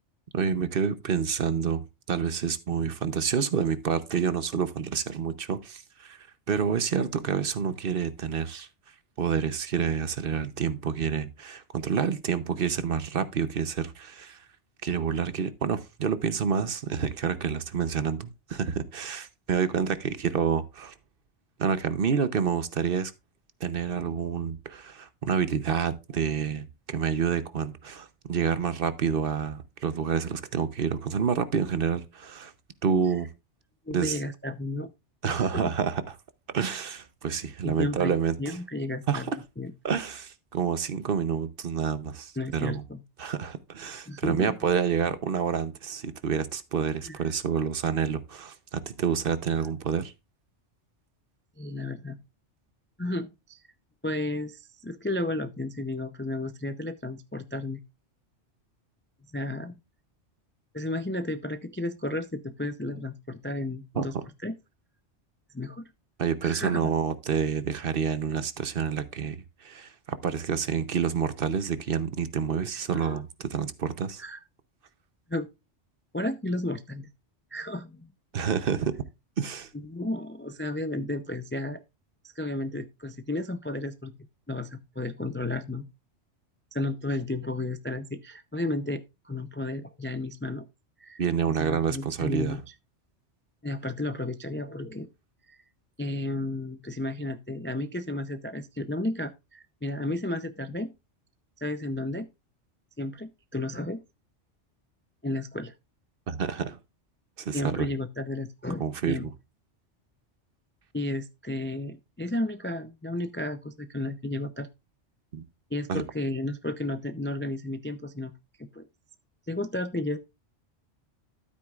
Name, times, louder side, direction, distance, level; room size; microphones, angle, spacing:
voice 1, 0.3-6.2 6.5-8.7 9.2-14.4 14.8-20.9 21.6-23.1 23.6-32.5 32.8-33.3 33.9-34.2 35.2-36.0 36.5-38.6 39.1-39.3 39.8-42.8 43.2-50.1 63.9-64.0 66.2-69.4 69.6-74.2 78.3-79.0 79.4-79.7 91.2-92.6 106.3-106.8 107.4-107.9 108.8-109.3 115.3-115.4 115.9-116.0, right 7 dB, 55° right, 0.9 m, -28 dB
voice 2, 33.9-34.9 35.2-35.7 37.6-39.3 39.6-39.7 42.4-43.0 44.1-44.5 47.0-47.3 51.6-52.2 53.0-53.6 54.0-57.8 59.3-59.7 60.7-64.1 64.4-64.5 65.5-65.8 66.4-66.9 72.9-73.2 74.2-74.4 75.3-75.5 76.1-77.1 77.5-78.1 79.7-81.8 82.4-84.1 84.5-85.9 86.7-90.7 91.0-91.2 91.5-92.6 93.6-95.1 96.0-100.9 101.6-102.3 103.0-104.0 105.2-105.7 107.5-109.3 110.9-114.7 115.7-118.3 118.6-118.9 119.5-120.2, left 2 dB, 20° left, 0.3 m, -33 dB
12.5 x 8.3 x 2.4 m
omnidirectional pair, 1.2 m